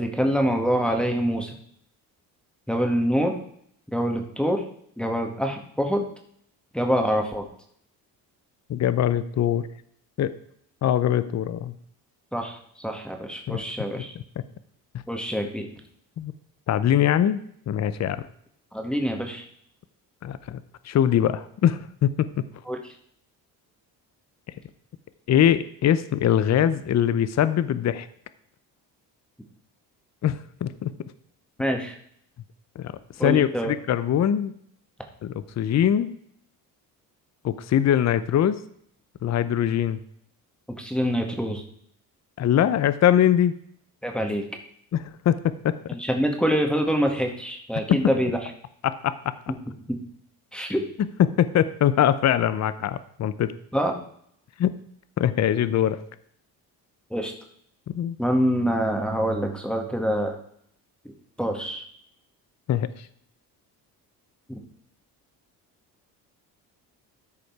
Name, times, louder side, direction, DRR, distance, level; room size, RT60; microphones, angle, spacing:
voice 1, 0.0-1.5 2.7-3.3 3.9-4.6 5.0-6.1 6.7-7.5 12.3-14.2 15.1-15.7 18.7-19.5 22.7-22.9 31.6-32.0 33.2-33.7 40.8-41.6 44.0-44.4 45.9-48.4 49.9-50.0 50.5-50.9 53.7-53.9 57.1-57.3 58.2-60.4 61.4-61.8 64.5-64.6, equal, ahead, 2 dB, 1.9 m, -25 dB
voice 2, 8.7-9.7 10.2-10.3 10.8-11.7 13.5-13.6 13.9-14.0 16.2-16.3 16.7-18.2 20.2-22.3 25.3-28.1 30.2-30.9 32.8-32.9 33.2-34.5 35.2-36.1 37.4-38.6 39.2-40.0 42.4-43.5 44.9-45.8 47.9-48.1 48.8-49.3 51.0-53.5 54.6-54.8 55.2-56.0 57.9-58.2 62.7-62.9, left 10 dB, 40° left, 14 dB, 0.7 m, -22 dB
13.5 x 5.1 x 4.8 m, 0.66 s
cardioid pair, 95°, 40 cm